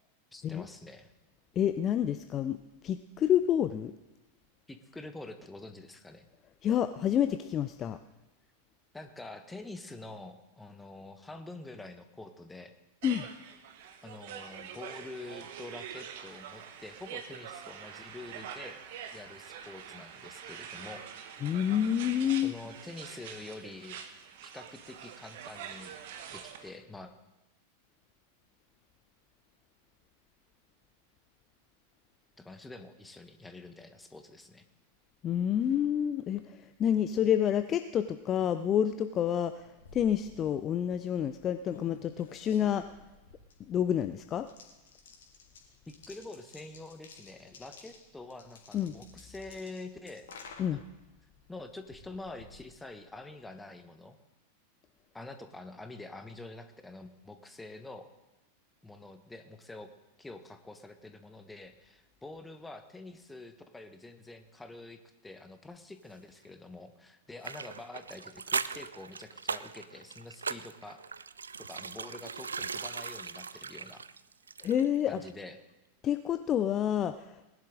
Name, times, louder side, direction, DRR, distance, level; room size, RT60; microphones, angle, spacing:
voice 1, 0.3-1.1 4.7-6.2 8.9-12.7 14.0-18.8 19.1-21.1 22.4-24.0 24.4-25.9 26.3-27.1 32.4-34.6 45.9-50.3 50.7-50.8 51.5-54.2 55.1-58.1 58.8-59.9 60.2-71.0 71.6-74.0 75.1-75.6, left 2 dB, 10° left, 8 dB, 1.2 m, -46 dB
voice 2, 1.6-2.6 2.8-3.9 6.6-8.0 13.0-13.3 21.4-22.5 35.2-39.7 39.9-42.9 43.7-44.5 48.7-48.9 50.6-50.8 74.6-75.2 76.0-77.5, left 9 dB, 30° left, 10 dB, 0.5 m, -28 dB
sound 1, 13.0-26.7, right 8 dB, 50° right, 1.1 m, -45 dB
sound 2, 39.5-53.4, left 4 dB, 60° left, 2.1 m, -55 dB
sound 3, 67.4-75.0 75.3-75.4, right 5 dB, 75° right, 0.4 m, -39 dB
19.5 x 11.0 x 3.8 m, 1.1 s
figure-of-eight pair, 90°, 0 cm